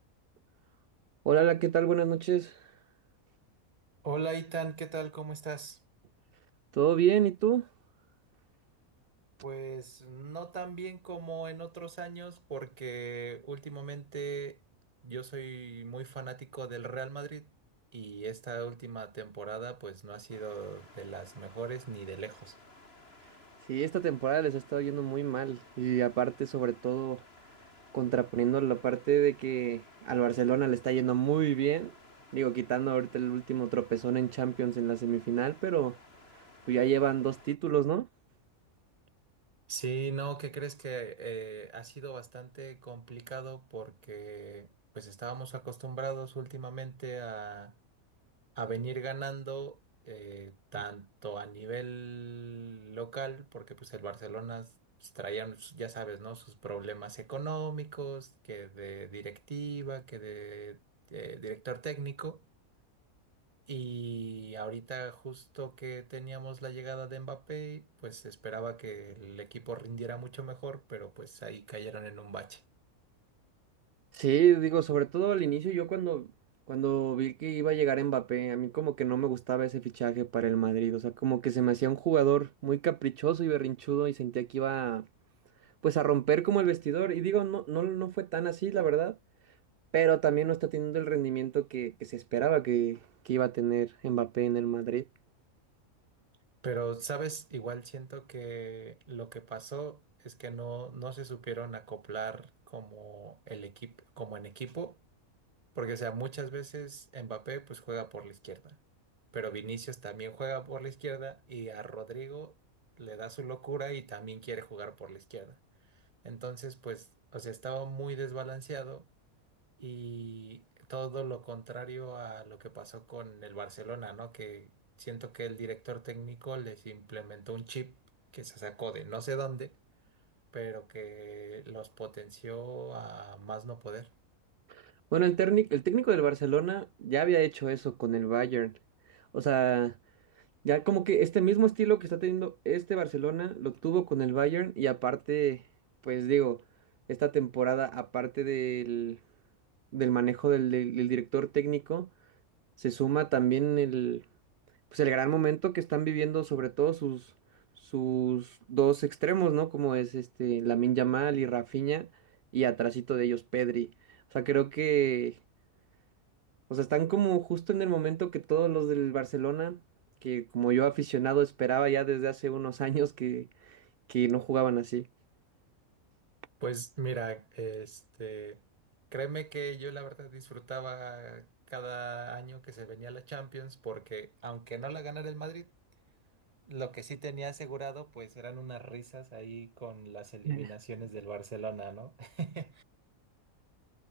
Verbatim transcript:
Hola, hola, ¿qué tal? Buenas noches. Hola, Itan, ¿qué tal? ¿Cómo estás? ¿Todo bien? ¿Y tú? Pues no tan bien como en otros años porque últimamente yo soy muy fanático del Real Madrid y esta última temporada pues no ha sido de las mejores ni de lejos. Sí, esta temporada les ha estado yendo muy mal. Y aparte, sobre todo, contraponiendo la parte de que al Barcelona le está yendo muy bien. Digo, quitando ahorita el último tropezón en Champions en la semifinal, pero pues ya llevan dos títulos, ¿no? Sí, no, ¿qué crees que eh, ha sido bastante complicado porque pues estábamos acostumbrados últimamente a a venir ganando eh, tanto a nivel local, porque pues el Barcelona s- traían, ya sabes, ¿no? Sus problemas económicos, que de directiva, que de, de director técnico. Y ahorita justo que teníamos la llegada de Mbappé, pues esperaba que el equipo rindiera mucho mejor, pero pues ahí cayeron en un bache. Sí, digo, sobre todo al inicio, yo cuando, cuando vi que iba a llegar Mbappé, a mí como que no me gustaba ese fichaje para el Madrid. O sea, como que se me hacía un jugador muy caprichoso y berrinchudo y sentía que iba pues a romper como el vestidor. Y digo, no, no, no fue tan así, la verdad. Pero también no está teniendo el rendimiento que, que se esperaba que, que iba a tener Mbappé en el Madrid. Pero, ¿sabes? Igual siento que lo que pasó es que no, no se supieron acoplar como el equipo, como en equipo, porque, o sea, muchas veces Mbappé pues juega por la izquierda, pero Vinicius también juega por la izquierda y a Rodrigo le da su locura y también quiere jugar por la izquierda. Entonces, pues, o sea, estaba muy desbalanceado y todo lo contrario a lo que pasó con el Barcelona, ¿no? Que siento que el director técnico les implementó un chip que se sacó de no sé dónde, pero que los potenció a más no poder. Bueno, el, térni- el técnico del Barcelona ya había hecho eso con el Bayern. O sea, ya como que este mismo estilo que está teniendo este Barcelona lo tuvo con el Bayern y aparte, pues digo, esta temporada, aparte del, del manejo del, del- del director técnico, se suma también el, pues el gran momento que están viviendo sobre todo sus, sus dos extremos, ¿no? Como es este Lamine Yamal y Rafinha y atrasito de ellos Pedri. O sea, creo que, o sea, están como justo en el momento que todos los del Barcelona, que como yo aficionado esperaba ya desde hace unos años que, que no jugaban así. Pues mira, este, créeme que yo la verdad disfrutaba cada año que se venía la Champions porque aunque no la ganara el Madrid, lo que sí tenía asegurado, pues eran unas risas ahí con las eliminaciones del Barcelona, ¿no?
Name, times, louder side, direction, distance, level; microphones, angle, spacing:
voice 1, 1.3-2.7 6.7-7.7 23.7-27.2 27.9-31.9 32.3-36.0 36.7-38.1 74.1-76.3 76.7-85.1 85.8-89.2 89.9-93.0 93.2-95.0 134.7-138.7 139.1-140.0 140.6-145.6 146.0-146.6 147.1-149.2 149.9-152.1 152.8-154.2 154.9-157.3 157.8-162.1 162.5-163.9 164.3-165.4 166.7-169.8 170.2-173.8 174.1-175.1 190.4-190.7, right 11 dB, 65° right, 0.6 m, -28 dB
voice 2, 4.0-5.8 9.4-14.6 15.0-17.5 17.9-22.6 39.7-44.7 44.9-47.7 48.6-49.8 50.0-54.7 55.0-60.8 61.1-62.4 63.7-72.6 96.6-105.0 105.7-108.8 109.3-112.5 113.0-115.6 116.2-117.1 117.3-119.1 119.8-124.7 125.0-128.0 128.3-129.8 130.5-134.1 176.6-178.6 179.1-185.7 186.7-192.8, right 6 dB, 30° right, 1.0 m, -39 dB
sound 1, 20.3-37.6, left 2 dB, 45° left, 4.1 m, -57 dB
omnidirectional pair, 1.5 m